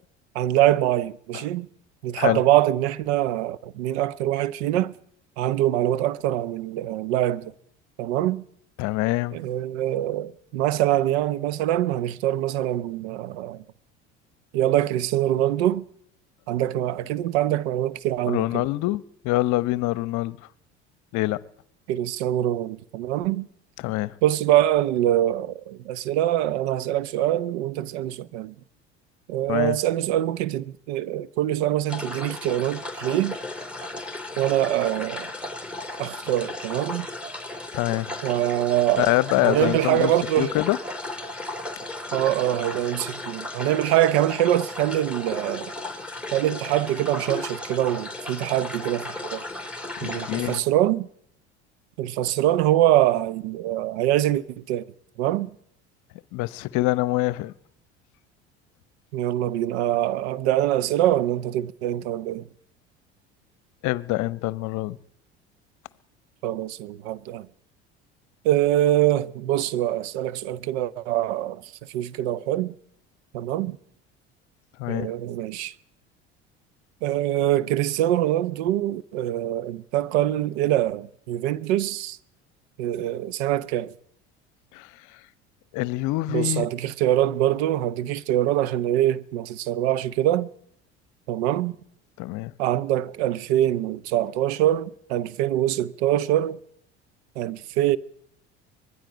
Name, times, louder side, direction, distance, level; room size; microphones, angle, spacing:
voice 1, 0.3-1.7 2.0-4.9 5.4-7.5 8.0-8.4 9.3-13.6 14.5-15.8 16.5-18.7 21.9-23.5 24.2-28.5 29.3-33.4 34.4-35.3 36.0-37.1 38.2-39.1 39.4-40.5 42.1-45.7 46.3-49.4 50.0-51.1 52.0-54.9 55.2-55.6 59.1-62.5 66.4-67.5 68.4-72.7 73.3-73.8 74.9-75.7 77.0-82.2 82.8-83.9 86.3-90.5 91.3-91.8 92.6-96.6 97.4-98.0, right 13 dB, 70° right, 0.8 m, -24 dB
voice 2, 8.8-9.4 18.3-20.5 21.1-21.4 23.8-24.1 29.5-29.8 37.7-38.2 39.0-40.1 40.4-40.8 50.0-50.6 56.3-57.5 63.8-65.0 74.8-75.1 84.7-85.2 85.7-86.7 92.2-92.5, left 19 dB, 60° left, 0.8 m, -25 dB
sound 1, 31.9-50.6, left 2 dB, 5° right, 2.7 m, -35 dB
24.5 x 21.5 x 5.1 m
hypercardioid pair, 70°, 33 cm